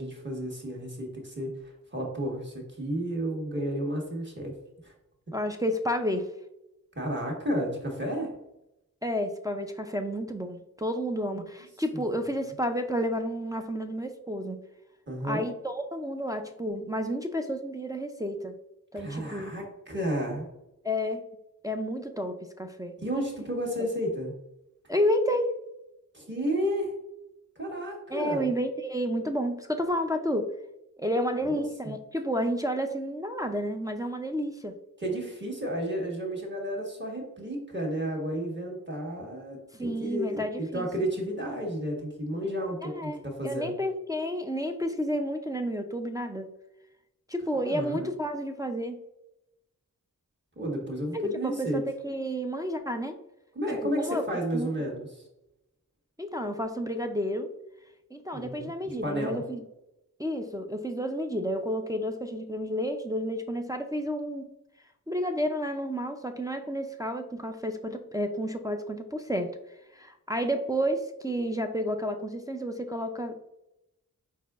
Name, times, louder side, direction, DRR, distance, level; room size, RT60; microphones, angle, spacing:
voice 1, 0.0-4.5 4.8-4.9 6.9-8.3 11.3-11.5 11.9-12.0 15.1-15.4 18.9-20.5 23.0-24.3 26.1-26.9 27.6-28.5 31.4-31.9 35.0-43.7 47.6-48.1 50.6-51.8 53.5-55.1 58.3-58.7 59.0-59.4, equal, 30° right, -1 dB, 1.4 m, -32 dB
voice 2, 5.3-6.3 9.0-14.6 15.2-18.6 18.9-19.5 20.8-21.3 21.6-22.9 24.9-25.6 28.1-30.5 31.0-34.7 39.7-40.9 42.8-46.5 47.3-49.0 51.4-53.2 53.8-54.7 56.2-57.5 58.1-59.6 60.2-64.5 65.1-69.6 69.9-73.5, equal, 10° right, 4 dB, 0.4 m, -31 dB
4.6 x 4.1 x 2.4 m, 0.88 s
wide cardioid pair, 60°, 35 cm